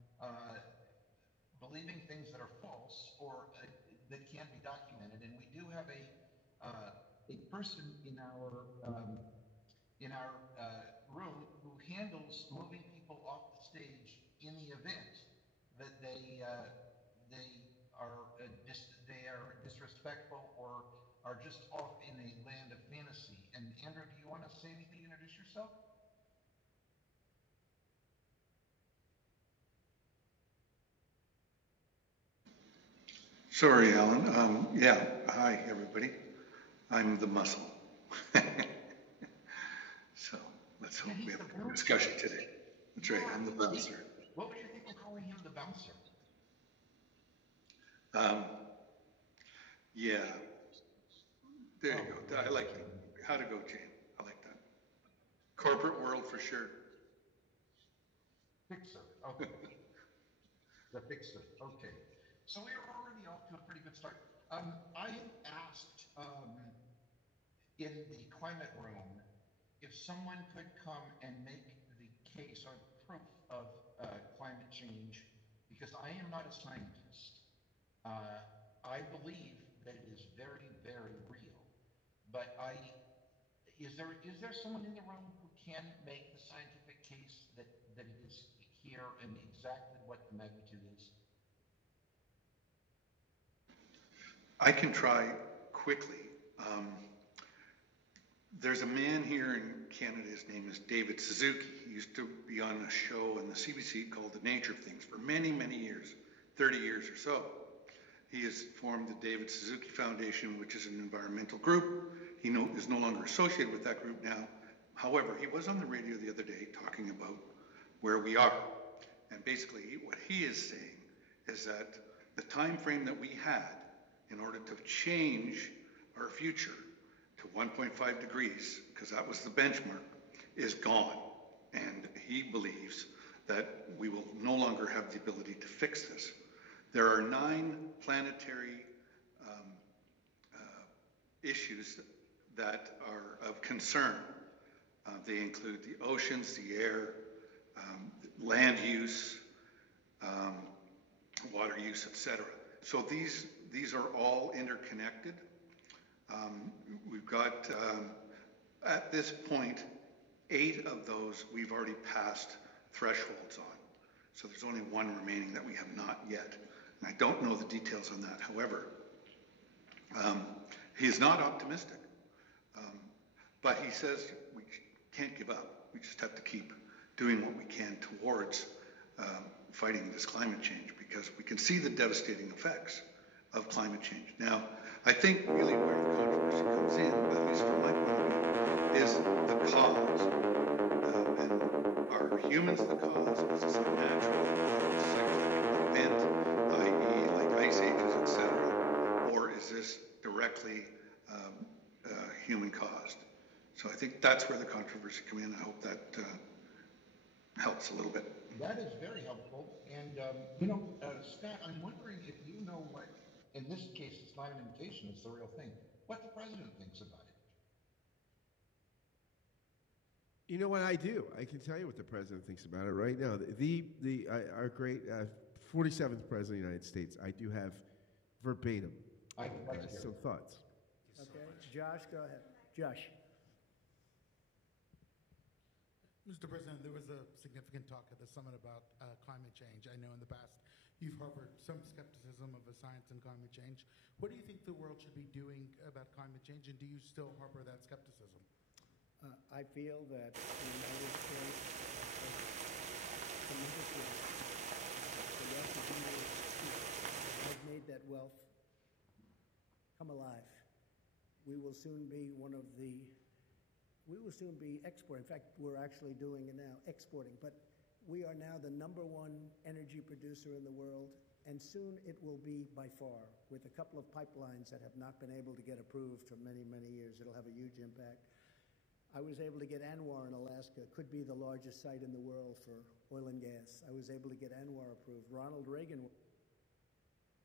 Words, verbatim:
uh, believing things that are false or uh, that can't be documented. And we do have a uh, a person in our um, in our uh, room who handles moving people off the stage in the event that they uh, they are uh, dis they are disrespectful or are just off in a land of fantasy. And Andrew, do you want to say anything? Introduce yourself. Sorry, Alan. Um, yeah, hi everybody. I'm the muscle. So let's hope yeah, we have a good discussion today. That's right, I'm the bouncer. What would you think of calling him the bouncer? Um, yeah, there oh, you go. I like it. How to go, Jane. I like that. Corporate world for sure. Fixer, okay. The fixer, okay. So we are already off to a pretty good start. Um, I asked um, in the climate room if someone could come and make the case or the proof of uh, climate change, because I am not a scientist. Uh, I believe that it is very, very real. But I, is there is there someone in the room who can make the scientific case that, that it is here and exactly what the magnitude is? I can try quickly. Um, there's a man here in Canada, his name is David Suzuki. He used to be on a show on the C B C called The Nature of Things for many, many years, thirty years or so. He has formed the David Suzuki Foundation, which is an environmental group. He no, is no longer associated with that group now. However, he was on the radio the other day talking about where we are. And basically what he is saying is that the time frame that we had in order to change our future to one point five degrees, because that was the benchmark, is gone. And he believes that we will no longer have the ability to fix this. There are nine planetary um, uh, issues that are of concern. Uh, they include the oceans, the air, um, land use, um, water use, et cetera. So these these are all interconnected. Um, we've got, um, at this point, eight of those we've already passed thresholds on. So there's only one remaining that we have not yet. And I don't know the details on that. However, um, he is not optimistic. Um, but he says we can't give up. We just have to keep doing what we can towards um, fighting this climate change, because we can see the devastating effects of climate change. Now, I think really where the controversy comes in, at least from my point of view, is the cause. Uh, and are humans the cause? Is this a natural cyclic event, that is like ice ages, et cetera? Or is this directly um, uh, human caused? So I think that's where the controversy comes in. I hope that uh, helps a little bit. That is very helpful. And, um, you know, uh, Scott, I'm wondering if you know what, in this case, it's not an invitation, it's the real thing, what the president thinks about it. You know what I do? I can tell you what the president thinks about it right now. The, the, the uh, our great uh, forty-seventh president of the United States, I do have verbatim I can uh, some thoughts. Okay, so Josh, go ahead. Josh. Mister President, there was a significant talk at the summit about uh, climate change. I know in the past you've harbored some skepticism of the science and climate change. What do you think the world should be doing about climate change, and do you still harbor that skepticism? Uh, I feel that the United States has made that wealth come alive. We will soon be one of the We will soon be exporting. In fact, we're actually doing it now, exporting. But we are now the number one energy producer in the world, and soon it will be by far, with a couple of pipelines that have not been able to get approved for many, many years. It'll have a huge impact. I was able to get ANWR in Alaska, could be the largest site in the world for oil and gas. I was able to get ANWR approved. Ronald Reagan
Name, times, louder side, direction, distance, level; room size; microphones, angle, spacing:
voice 1, 0.2-0.7 1.5-6.1 6.6-6.9 7.3-9.2 10.0-15.3 15.7-16.7 17.2-17.7 17.9-20.9 21.2-25.7 41.0-42.0 43.0-43.4 43.7-43.9 44.4-46.0 51.9-53.0 58.7-59.4 60.9-64.2 64.5-66.7 67.8-69.2 69.8-71.6 71.9-75.3 75.7-77.4 78.0-78.5 78.8-81.7 82.3-83.0 83.7-91.1 208.5-213.1 213.5-215.7 216.1-217.3 229.4-230.1 259.2-259.3, left 1 dB, 5° left, 1.1 m, -50 dB
voice 2, 32.6-38.7 39.2-41.4 41.7-42.4 43.0-44.0 48.1-48.5 50.0-50.4 51.1-52.0 52.3-52.7 53.0-53.9 54.2-54.6 55.6-56.7 94.1-95.4 95.7-96.3 96.6-97.1 97.4-97.5 98.5-106.1 106.6-107.5 107.9-118.6 119.3-121.0 121.5-122.0 122.4-123.8 124.3-125.7 126.1-126.8 127.4-130.0 130.3-131.2 131.7-138.8 139.4-139.8 140.5-140.9 141.4-142.0 142.5-144.2 145.0-147.2 147.7-149.4 150.2-150.7 151.4-152.6 152.8-155.4 155.9-156.0 156.3-158.5 158.8-159.9 160.5-163.8 164.4-169.0 169.3-169.4 169.9-172.0 172.7-173.1 173.6-174.8 175.1-175.7 176.0-190.3 190.7-191.7 192.1-201.7 202.0-206.9 207.6-208.6, right 4 dB, 75° right, 0.7 m, -37 dB
sound 1, 185.5-199.3, right 1 dB, 15° right, 0.3 m, -32 dB
voice 3, 220.5-225.3 225.6-227.8 228.4-229.0 229.7-230.6 231.2-233.2 236.3-240.5 241.0-243.8 244.2-248.3 249.2-252.5 253.4-254.1 255.4-256.8 257.4-258.4 260.0-260.5 261.5-263.1 264.1-267.6 268.0-271.1 271.5-278.2 279.1-286.1, left 6 dB, 70° left, 0.3 m, -46 dB
sound 2, 250.3-257.6, right 5 dB, 40° right, 0.7 m, -44 dB
15.5 x 9.4 x 6.3 m
head